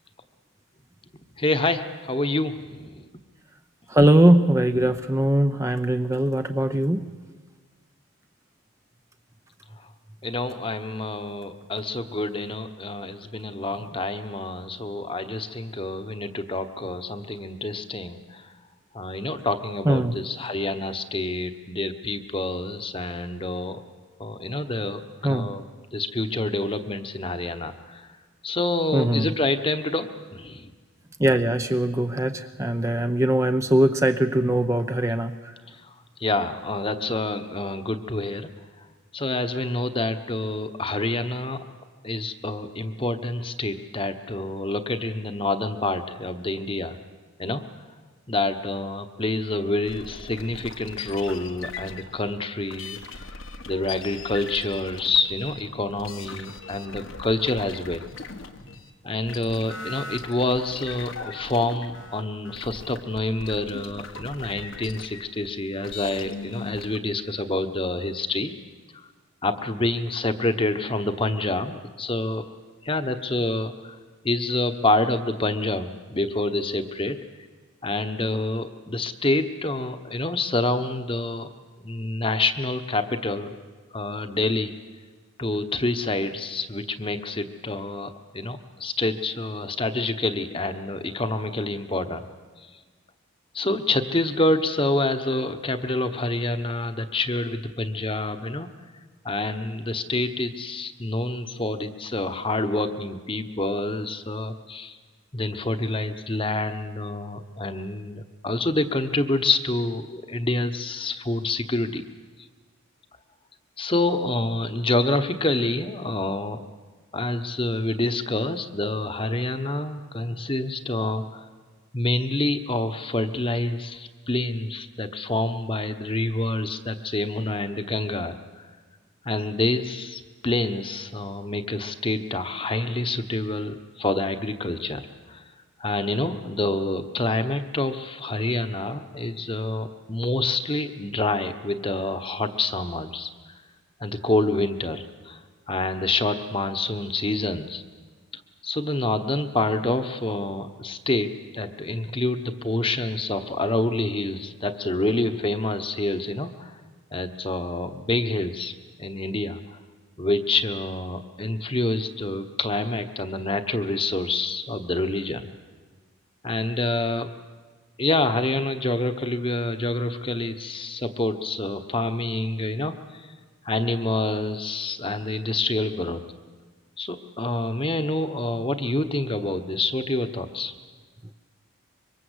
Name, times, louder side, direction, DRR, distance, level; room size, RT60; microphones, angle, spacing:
voice 1, 1.4-3.1 9.8-9.9 10.2-18.5 18.9-23.8 24.2-25.6 25.9-28.1 28.4-30.7 35.7-38.5 38.8-38.9 39.1-41.6 42.0-47.0 47.4-47.6 48.3-53.0 53.6-58.0 59.0-68.5 68.9-69.1 69.4-72.4 72.8-74.0 74.2-77.2 77.8-81.5 81.8-83.6 83.9-84.8 85.4-92.3 92.6-92.7 93.5-98.7 99.2-105.0 105.3-112.0 113.8-116.6 117.1-121.5 121.9-128.7 129.2-135.0 135.3-135.5 135.8-143.3 144.0-145.4 145.7-147.8 148.6-156.8 157.1-159.8 160.2-165.5 166.4-167.3 168.0-173.3 173.6-176.2 177.0-180.7, left 2 dB, 25° left, 9 dB, 1.1 m, -27 dB
voice 2, 3.9-7.1 19.8-20.2 25.2-25.5 28.9-29.3 31.2-35.5, right 1 dB, 15° right, 8 dB, 0.7 m, -21 dB
sound 1, 49.8-58.9 59.2-67.0, left 4 dB, 80° left, 1.6 m, -39 dB
25.5 x 23.5 x 8.1 m, 1.4 s
head